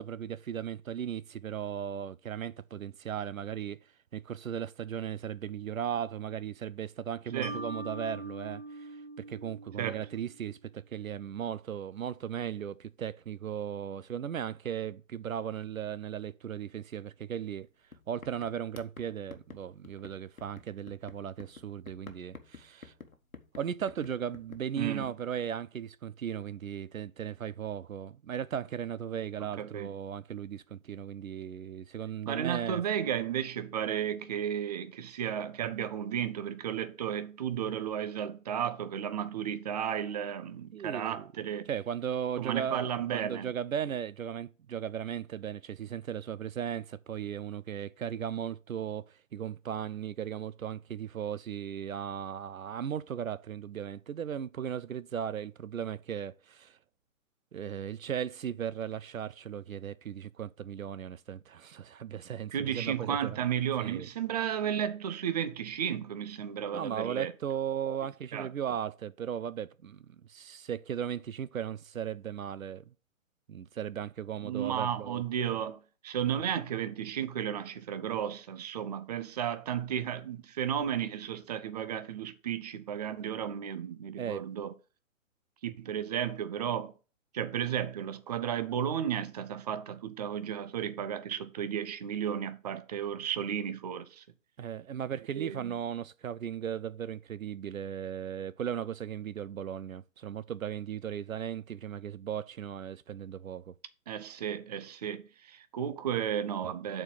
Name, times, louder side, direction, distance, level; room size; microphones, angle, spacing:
voice 1, 0.0-3.8 4.1-9.0 9.3-17.7 18.1-22.9 23.6-32.8 40.7-41.3 41.7-56.8 57.5-63.4 63.8-64.1 66.7-72.8 73.5-75.6 84.2-84.5 94.6-103.7, right 9 dB, 75° right, 0.5 m, -37 dB
Mallet percussion, 7.4-10.7, right 1 dB, 10° left, 1.3 m, -43 dB
sound 1, 17.5-17.6 17.9-25.1, left 4 dB, 85° left, 1.3 m, -50 dB
voice 2, 24.8-25.1 29.4-29.9 32.3-41.7 42.4-43.5 62.5-67.3 68.3-68.5 74.4-84.7 85.6-86.9 87.3-94.2 95.4-95.7 104.1-107.0, right 9 dB, 30° right, 0.5 m, -33 dB
8.7 x 4.4 x 5.8 m
figure-of-eight pair, 125°, 41 cm